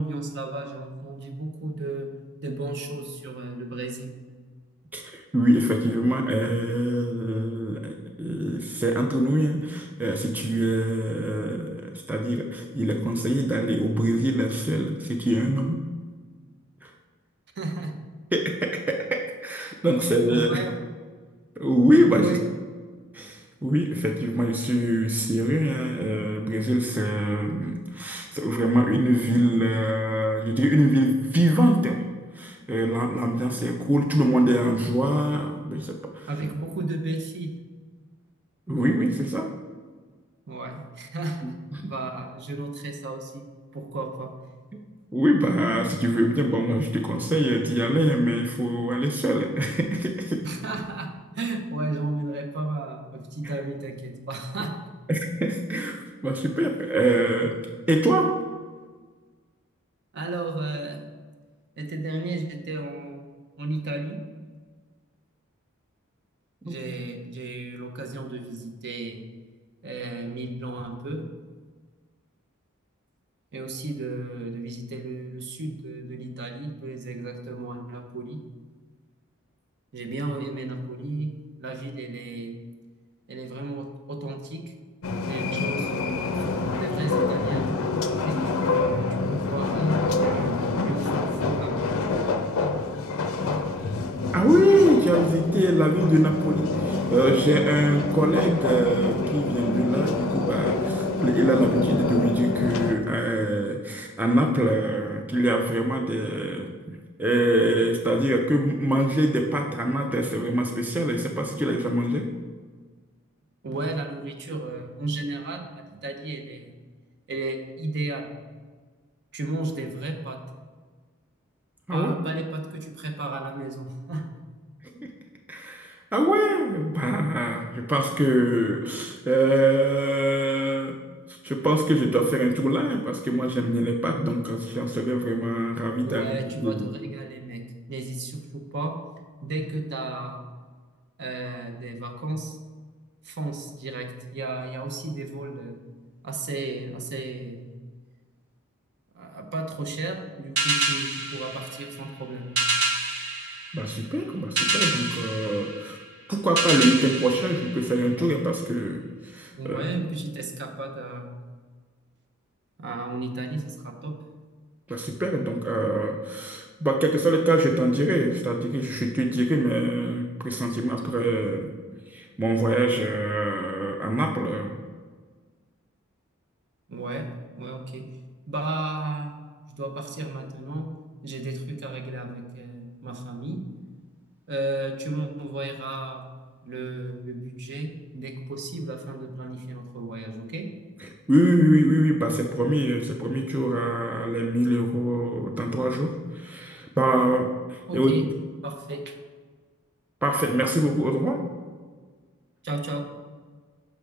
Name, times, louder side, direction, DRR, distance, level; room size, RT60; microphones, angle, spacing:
voice 1, 0.0-2.1 2.4-4.2 17.6-18.0 20.3-20.9 22.2-22.5 36.3-37.5 40.5-41.6 41.8-43.5 43.7-44.4 50.4-54.8 60.1-61.0 61.8-63.3 63.6-64.2 66.6-69.2 69.8-71.3 73.5-78.4 79.9-81.3 81.6-82.6 83.3-84.7 85.3-87.7 88.2-91.9 113.6-116.7 117.3-118.3 119.3-120.4 121.9-124.3 136.0-139.0 139.4-140.5 141.2-142.6 143.2-145.8 146.2-147.7 149.1-152.5 159.5-161.3 162.8-164.2 176.9-177.3 177.6-178.1 178.5-179.4 179.7-180.9 181.2-183.6 184.5-186.3 186.6-190.7 197.9-198.3 198.6-199.1 202.6-203.1, right 2 dB, 55° right, 6 dB, 0.6 m, -33 dB
voice 2, 4.9-15.8 16.8-16.9 18.3-20.5 21.6-22.3 23.1-32.0 32.4-36.3 38.7-39.5 41.7-41.9 44.7-44.8 45.1-50.4 55.1-57.5 57.9-58.3 66.7-66.8 94.3-106.7 107.2-112.3 121.9-122.1 125.0-125.1 125.5-131.0 131.3-136.4 136.6-136.8 153.7-156.0 156.3-159.9 164.9-171.7 172.1-174.8 191.3-198.1 200.2-201.4, right 1 dB, 10° right, 2 dB, 0.4 m, -24 dB
London Underground- one stop Bakerloo journey, 85.0-102.9, left 3 dB, 70° left, 0.5 m, -26 dB
sound 1, 150.6-158.4, right 2 dB, 85° right, 1.3 m, -28 dB
6.1 x 4.9 x 3.4 m, 1.5 s
head